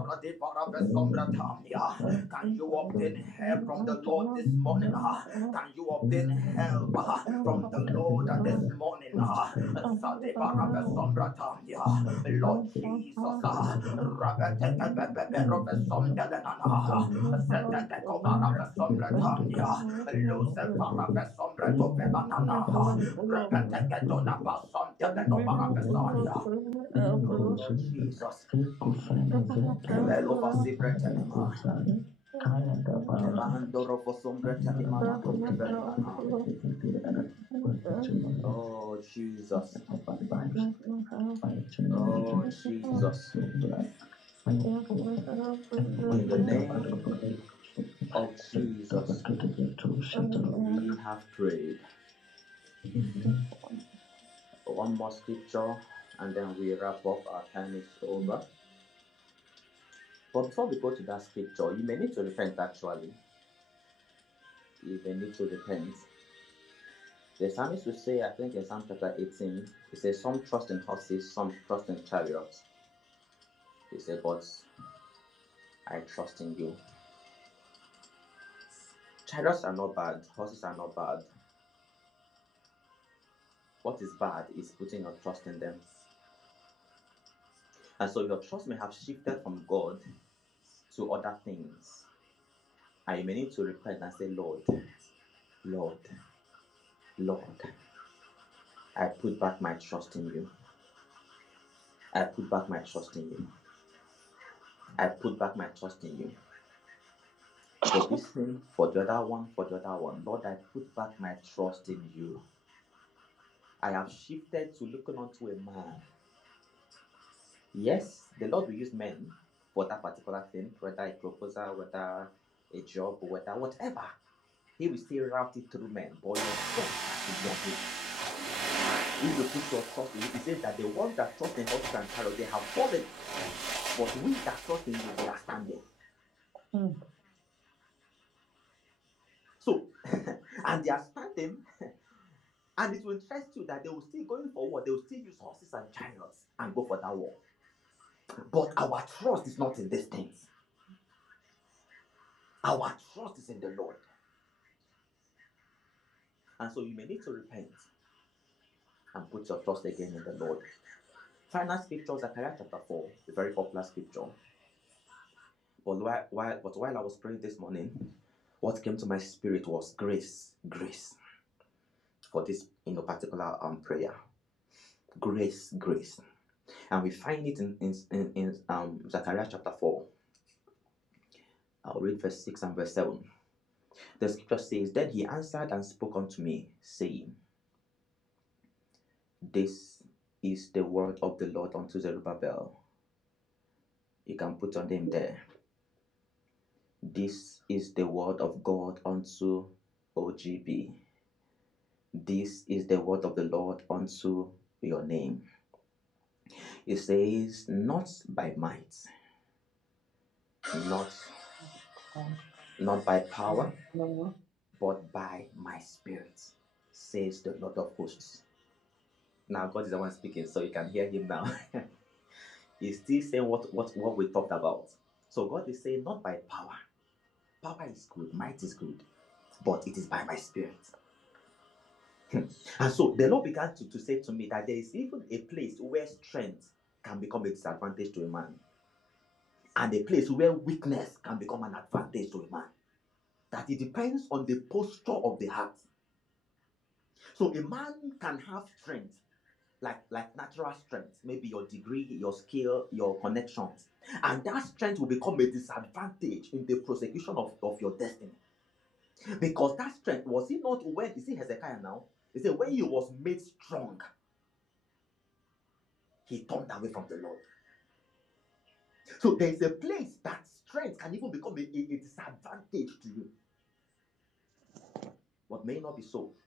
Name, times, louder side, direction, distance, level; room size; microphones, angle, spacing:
voice 1, 0.0-3.1 3.4-4.2 4.6-8.4 8.7-18.5 18.8-25.7 25.9-26.4 27.3-28.3 29.9-31.6 33.2-36.2 38.4-39.6 41.9-43.6 44.3-44.4 46.1-47.1 48.1-49.0 50.6-53.0 54.1-58.4 58.8-59.3 59.6-63.6 64.4-72.9 73.8-81.2 83.8-86.0 86.4-86.7 87.8-90.1 90.7-92.1 93.1-96.3 97.0-107.6 107.9-108.0 108.4-112.4 112.7-113.0 113.6-116.1 116.4-116.6 116.9-119.3 119.8-122.3 122.7-124.1 124.8-127.8 129.2-133.0 133.9-135.8 139.6-141.9 142.8-146.3 146.6-147.3 148.3-150.3 151.9-152.0 152.6-154.0 156.6-157.7 159.1-162.6 162.9-164.5 165.1-165.5 165.9-168.1 168.6-171.4 172.3-174.2 174.7-174.9 175.2-176.3 176.7-180.0 181.8-183.3 183.9-187.3 189.5-190.0 190.4-192.7 194.3-195.4 197.0-199.6 200.2-200.9 202.1-204.5 204.8-205.6 206.5-209.2 210.6-213.7 214.8-216.5 216.9-218.4 219.5-221.8 222.3-224.8 225.3-226.8 227.6-228.9 229.6-230.8 232.3-236.6 237.0-238.5 239.8-242.7 243.5-245.7 247.2-249.1 249.8-253.7 254.0-258.3 259.2-262.0 262.3-264.1 266.3-267.4 267.7-267.8 269.1-270.4 270.7-273.3 275.5-276.3, left 4 dB, 30° left, 0.6 m, -35 dB
voice 2, 0.7-1.5 2.0-2.2 2.9-3.1 4.4-5.0 6.0-7.0 7.4-8.7 9.1-9.8 10.5-11.3 11.9-12.5 13.4-14.9 15.4-16.2 16.6-17.6 18.2-19.7 20.1-21.2 21.6-23.1 23.5-24.4 25.3-26.3 26.9-28.1 28.5-30.1 30.5-32.0 32.4-33.6 34.4-36.3 36.6-37.2 37.6-37.8 38.1-38.5 39.9-40.6 41.4-42.4 42.9-43.9 44.5-45.0 45.8-47.4 47.6-47.8 48.1-48.3 48.5-50.5 52.8-53.4, left 5 dB, 70° left, 0.7 m, -30 dB
voice 3, 2.0-3.0 3.4-4.5 4.8-5.6 6.9-8.6 9.8-11.0 12.4-13.5 13.9-14.1 14.8-15.1 15.4-15.7 16.9-18.5 19.1-20.9 22.0-23.5 25.0-27.6 29.3-30.7 31.9-32.0 32.3-33.1 35.0-36.5 37.5-38.3 40.5-41.4 42.4-42.5 42.8-43.0 44.6-47.2 50.1-51.0 53.2-53.4 53.7-53.8 58.1-58.3 107.8-108.1 136.7-137.0 195.1-195.2 211.6-211.7 212.1-212.4 213.5-214.3 274.8-275.1, right 9 dB, 80° right, 0.4 m, -34 dB
sound 1, 126.3-135.3, right 3 dB, 50° right, 1.7 m, -37 dB
4.9 x 2.7 x 2.7 m
cardioid pair, 150°, 0 cm